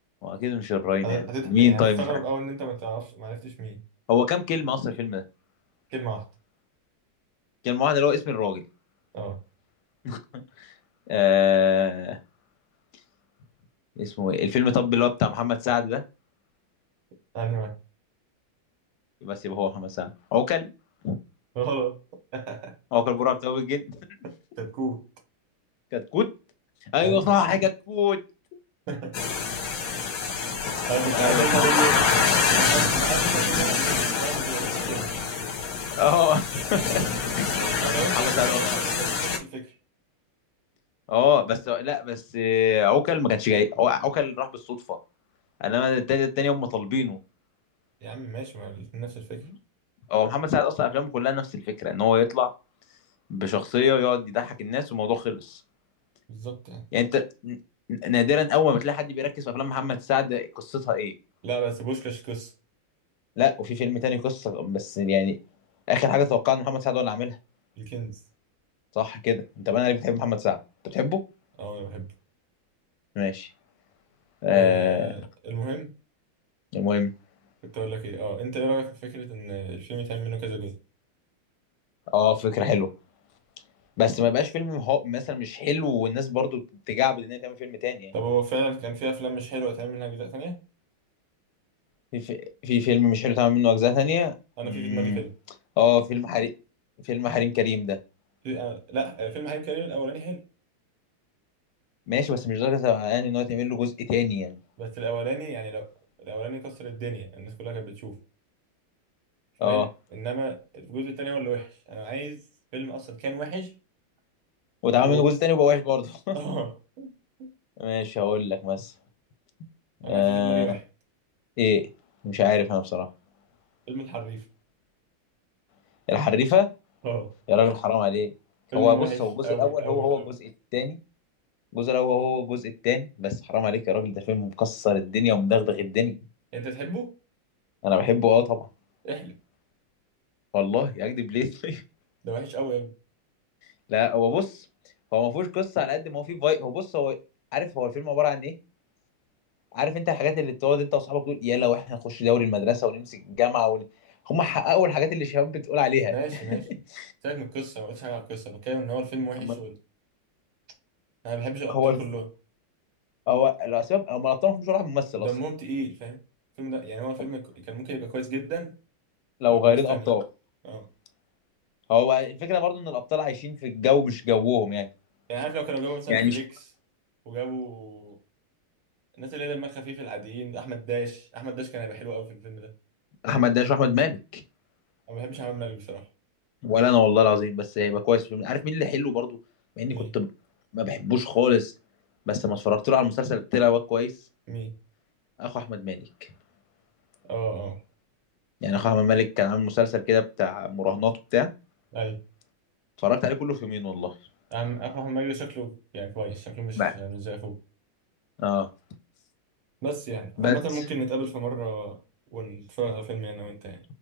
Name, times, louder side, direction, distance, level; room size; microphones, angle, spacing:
voice 1, 0.2-1.2 1.5-2.0 4.1-5.2 7.6-8.6 10.0-10.7 11.1-12.2 14.0-16.0 19.2-20.7 21.0-21.2 22.9-24.0 25.9-26.3 26.9-28.2 31.1-31.4 36.0-37.1 37.4-37.5 38.1-38.8 41.1-44.5 45.6-47.2 50.1-52.5 53.3-55.6 56.9-57.6 58.0-61.1 63.4-65.3 65.9-67.4 69.0-70.6 70.8-71.2 73.2-73.5 74.4-75.1 76.7-77.1 82.1-82.9 84.0-86.6 86.9-88.1 92.1-92.4 92.6-94.3 94.6-95.2 95.8-96.5 97.1-98.0 102.1-104.6 109.6-109.9 114.8-116.4 117.8-118.9 120.0-120.7 121.6-121.9 122.2-123.1 126.1-126.7 127.5-128.3 128.7-130.2 130.7-131.0 131.7-136.1 137.8-138.7 140.5-141.8 143.9-144.5 145.1-147.2 147.5-148.5 149.7-153.8 154.3-156.1 156.5-156.6 156.9-157.0 159.4-159.5 161.7-162.0 163.3-165.3 169.4-170.2 171.9-174.9 176.1-176.4 183.2-184.4 186.6-189.4 189.8-190.3 190.7-191.7 192.3-194.1 195.4-196.0 198.6-201.5 203.0-204.1 206.8-206.9 208.4-208.7 210.4-210.6, left 8 dB, 90° left, 1.5 m, -24 dB
voice 2, 1.0-3.8 5.9-6.3 9.1-9.4 17.3-17.8 21.6-22.0 22.3-22.7 24.2-24.3 24.6-25.0 27.0-27.2 28.9-29.1 30.9-35.1 37.6-39.7 48.0-49.5 56.3-56.8 61.4-62.5 67.8-68.1 71.6-72.1 74.5-75.9 77.7-80.8 88.1-90.6 94.6-95.3 98.5-100.4 104.8-105.9 106.2-108.2 109.6-112.4 112.7-113.7 115.0-115.3 116.4-117.1 117.4-117.5 120.0-120.8 123.9-124.4 127.0-127.3 128.7-130.3 136.5-137.1 139.0-139.3 142.2-142.9 156.1-156.7 157.2-159.8 161.2-162.3 165.1-166.2 166.6-168.7 169.5-170.1 170.6-170.9 175.3-176.5 177.3-178.2 179.2-182.7 185.1-186.0 189.9-190.1 194.5-194.7 197.3-197.8 201.9-202.2 204.5-207.6 209.8-212.0 212.3-213.8, right 4 dB, 80° right, 1.8 m, -32 dB
sound 1, 29.1-39.4, left 5 dB, 60° left, 0.9 m, -25 dB
5.3 x 2.1 x 3.0 m
omnidirectional pair, 2.3 m